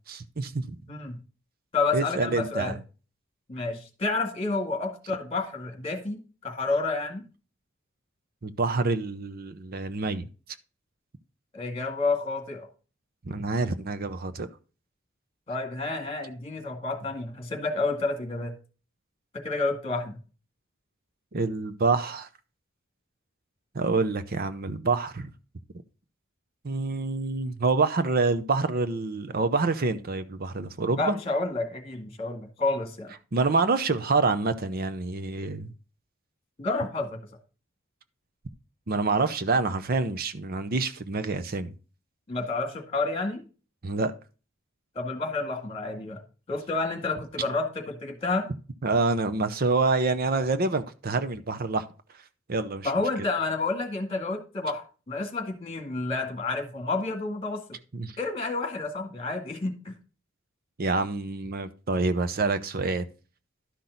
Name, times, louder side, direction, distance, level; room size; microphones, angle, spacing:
voice 1, 0.1-0.8 1.9-2.8 8.4-10.3 13.2-14.5 21.3-22.3 23.7-25.3 26.6-31.1 33.3-35.7 38.9-41.7 43.8-44.1 48.8-51.9 52.5-52.9 57.9-58.1 60.8-63.1, right 3 dB, 50° right, 0.7 m, -27 dB
voice 2, 1.7-2.7 3.5-7.2 11.5-12.7 15.5-18.5 19.3-20.2 31.0-33.1 36.6-37.2 42.3-43.4 45.0-46.2 46.5-48.5 52.8-57.6 58.2-60.0, left 3 dB, 30° left, 2.0 m, -30 dB
12.0 x 6.0 x 3.9 m
head